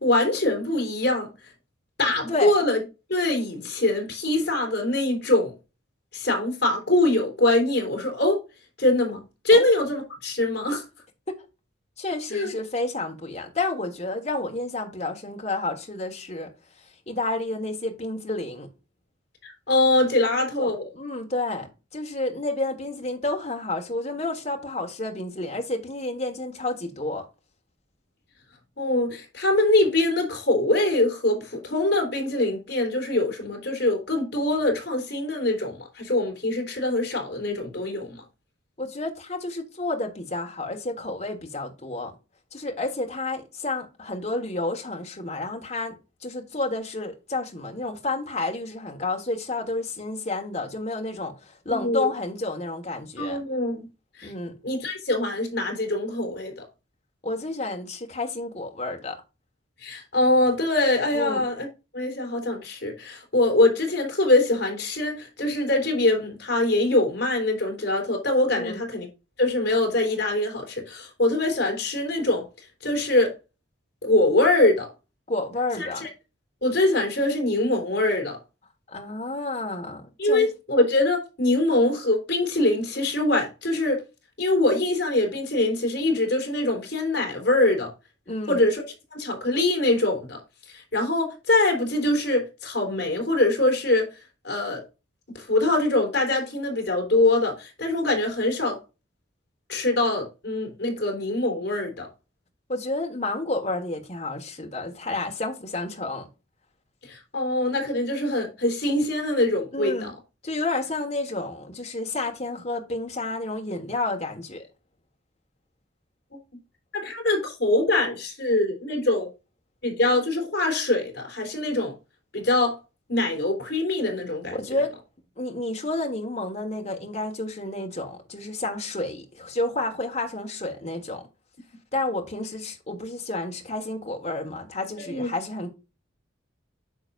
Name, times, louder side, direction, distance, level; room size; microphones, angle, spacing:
voice 1, 0.0-1.3 2.0-2.8 3.1-5.5 6.1-8.4 8.8-10.8 12.3-12.6 19.4-20.9 28.8-38.2 51.7-52.1 53.2-53.9 54.2-54.3 54.6-56.5 59.8-61.7 61.9-69.1 69.4-72.5 72.8-73.3 74.0-74.9 75.8-76.1 76.6-78.4 80.2-84.0 84.4-87.9 88.5-88.8 89.1-90.4 90.7-94.1 94.4-94.8 95.3-98.8 99.7-102.1 107.0-110.1 116.9-119.3 119.8-121.9 122.3-122.8 123.1-124.8 135.0-135.3, left 2 dB, 60° left, 3.5 m, -23 dB
voice 2, 12.0-16.5 17.1-18.7 20.6-27.2 38.8-42.1 42.5-46.0 46.2-53.4 54.2-54.5 57.2-59.2 61.1-61.4 68.5-68.8 75.3-76.1 78.9-80.5 88.3-88.7 102.7-106.3 109.7-110.1 110.4-114.7 124.6-124.9 125.4-131.2 131.9-135.7, left 2 dB, 35° left, 1.6 m, -30 dB
9.9 x 6.2 x 2.6 m
head